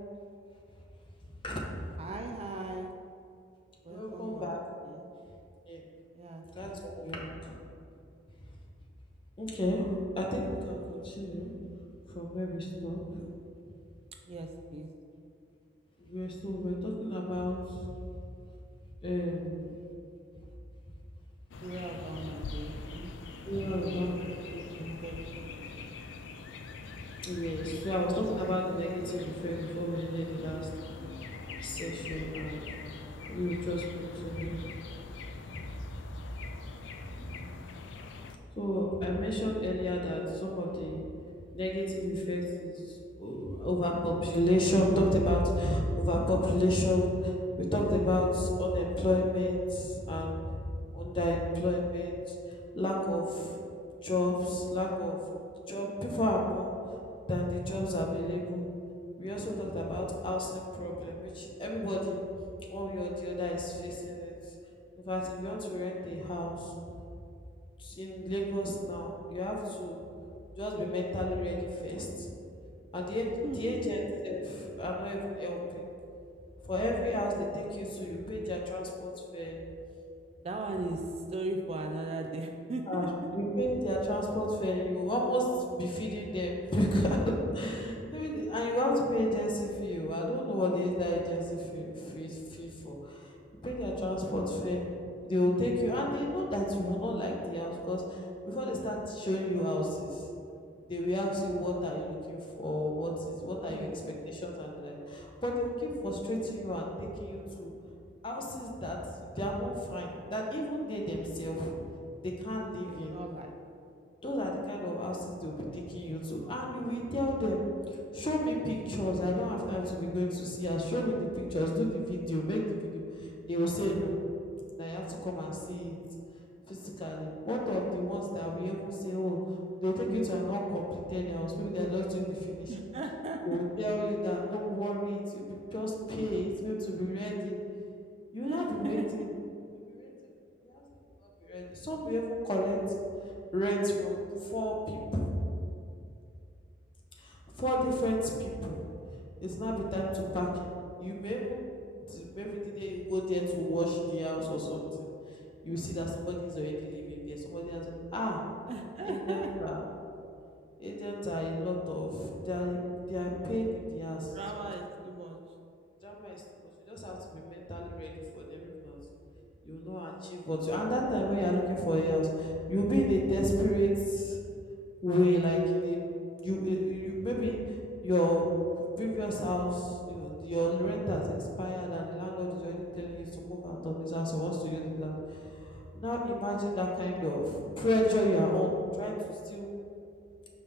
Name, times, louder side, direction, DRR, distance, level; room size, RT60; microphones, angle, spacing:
voice 1, 1.4-1.8 3.9-4.6 5.7-5.8 6.5-7.6 9.4-11.5 12.1-13.3 16.0-17.9 19.0-19.8 23.5-25.0 27.2-30.7 31.6-32.6 33.3-34.6 35.5-35.6 37.0-37.7 38.6-41.0 41.5-50.6 50.9-53.6 54.0-55.2 55.7-56.7 57.3-58.7 59.2-62.2 62.7-64.4 65.0-67.0 67.8-70.1 70.6-72.3 72.9-75.9 76.6-79.6 82.9-83.1 83.3-93.3 93.6-94.8 95.2-100.2 100.9-107.7 108.2-111.7 112.2-113.1 114.2-117.6 118.1-124.1 124.8-126.0 126.6-129.4 129.8-132.7 133.5-137.6 138.3-139.3 139.7-140.1 140.6-140.8 141.4-143.0 143.5-145.3 147.2-148.8 149.4-150.7 151.0-151.7 152.1-154.9 155.3-158.4 159.0-159.8 160.8-162.8 163.1-164.3 166.0-169.0 169.6-174.4 175.0-176.0 176.4-177.8 178.0-178.5 178.7-189.2 189.4-189.7, equal, 25° left, 0 dB, 0.7 m, -32 dB
voice 2, 2.0-2.9 3.8-4.5 4.8-5.1 6.1-7.3 14.2-14.9 21.6-23.1 23.6-24.3 25.0-25.9 33.3-33.5 34.3-34.5 51.6-51.7 73.4-73.9 80.4-83.1 103.6-104.1 111.5-111.7 112.9-113.5 125.7-125.8 132.7-133.6 138.4-139.1 150.1-150.4 158.7-159.5 164.3-165.4, right 2 dB, 30° right, 4 dB, 0.3 m, -39 dB
sound 1, 21.5-38.4, left 4 dB, 75° left, 0.4 m, -44 dB
5.4 x 3.4 x 5.6 m, 2.5 s
head